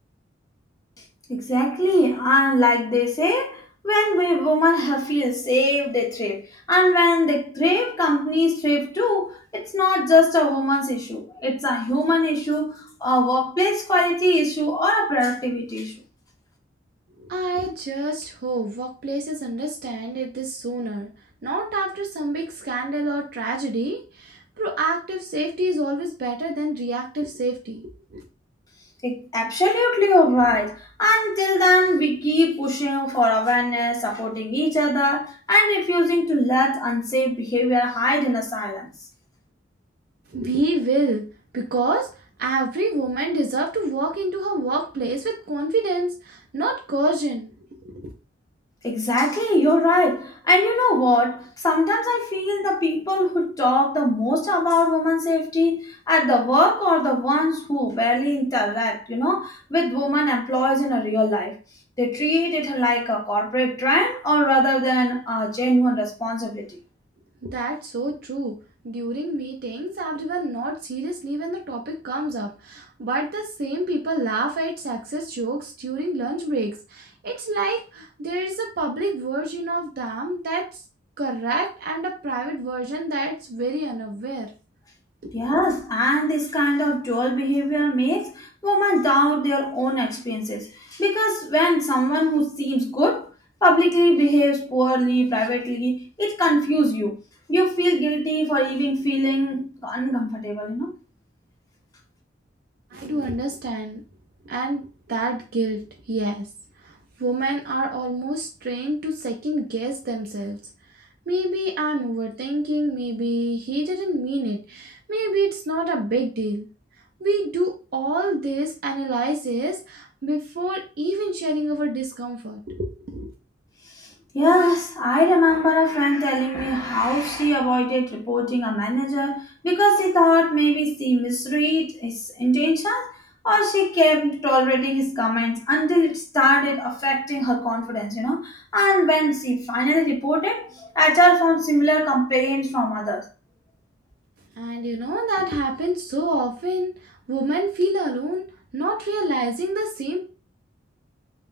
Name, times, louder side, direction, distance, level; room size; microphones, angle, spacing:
voice 1, 1.3-16.0 29.0-38.9 48.8-61.6 62.0-66.8 85.3-93.3 93.6-97.2 97.5-100.9 124.3-133.1 133.4-143.2, left 1 dB, 20° left, 0.8 m, -21 dB
voice 2, 17.2-21.1 21.4-28.2 40.3-41.2 41.5-42.1 42.4-47.5 47.8-48.1 67.4-68.5 68.8-80.8 81.2-84.5 85.4-85.5 102.9-104.0 104.5-105.8 106.1-106.5 106.8-110.6 111.0-116.7 117.2-123.3 144.6-148.4 148.7-150.2, right 2 dB, 55° right, 0.4 m, -26 dB
3.5 x 2.2 x 2.5 m
head